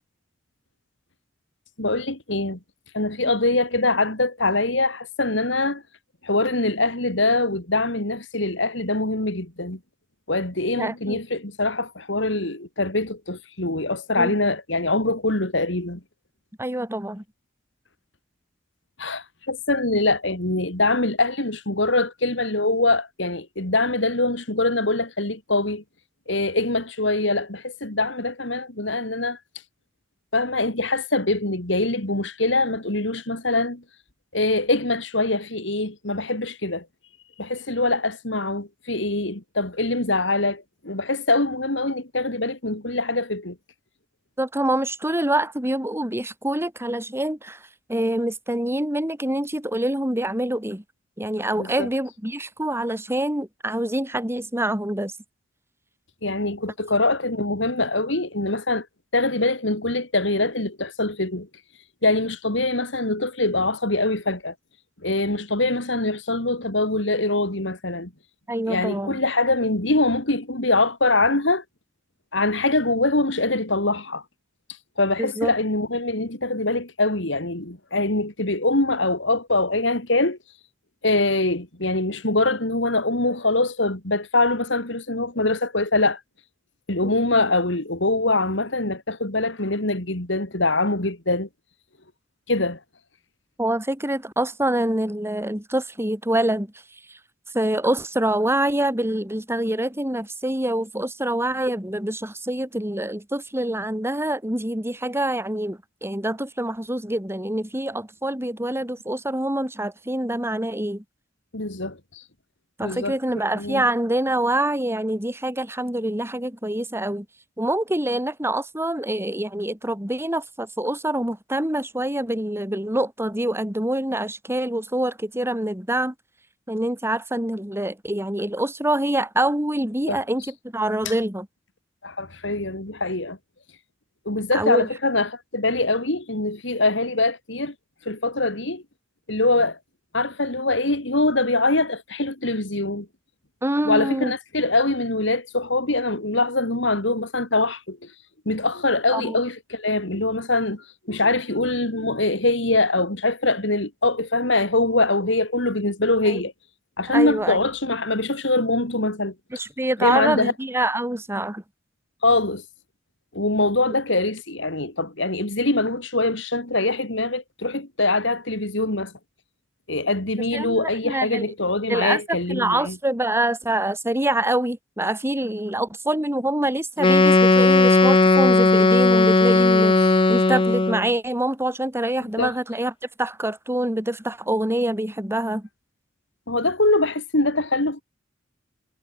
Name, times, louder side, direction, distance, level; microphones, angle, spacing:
voice 1, 1.8-2.6 2.9-5.8 6.2-9.8 10.3-16.0 19.0-25.8 26.3-29.4 30.3-33.8 34.3-36.9 37.4-43.6 51.6-51.9 56.2-58.9 59.1-61.5 62.0-64.5 65.0-68.1 68.7-71.6 72.3-74.2 75.0-80.4 81.0-86.2 86.9-91.5 92.5-92.8 111.5-112.2 112.8-113.2 113.5-113.8 130.1-130.2 132.0-133.4 134.3-137.7 138.1-138.8 139.3-139.8 140.1-143.1 143.8-148.0 148.5-156.5 157.0-159.3 160.0-160.5 162.2-162.6 163.3-169.1 169.9-173.0 182.4-182.5 186.5-188.0, left 2 dB, 70° left, 3.6 m, -23 dB
voice 2, 10.8-11.2 14.2-14.4 16.6-17.2 44.4-50.8 51.2-55.1 68.5-69.2 75.2-75.5 87.0-87.1 93.6-96.7 97.1-97.2 97.5-111.0 112.8-117.3 117.6-126.1 126.7-131.5 134.5-134.9 143.6-144.3 149.1-149.4 156.3-156.4 157.1-157.6 159.5-161.6 170.5-171.5 171.9-182.9 183.2-185.7, right 1 dB, 15° right, 3.7 m, -25 dB
Wind instrument woodwind instrument, 177.0-181.1, left 2 dB, 25° left, 0.7 m, -16 dB
head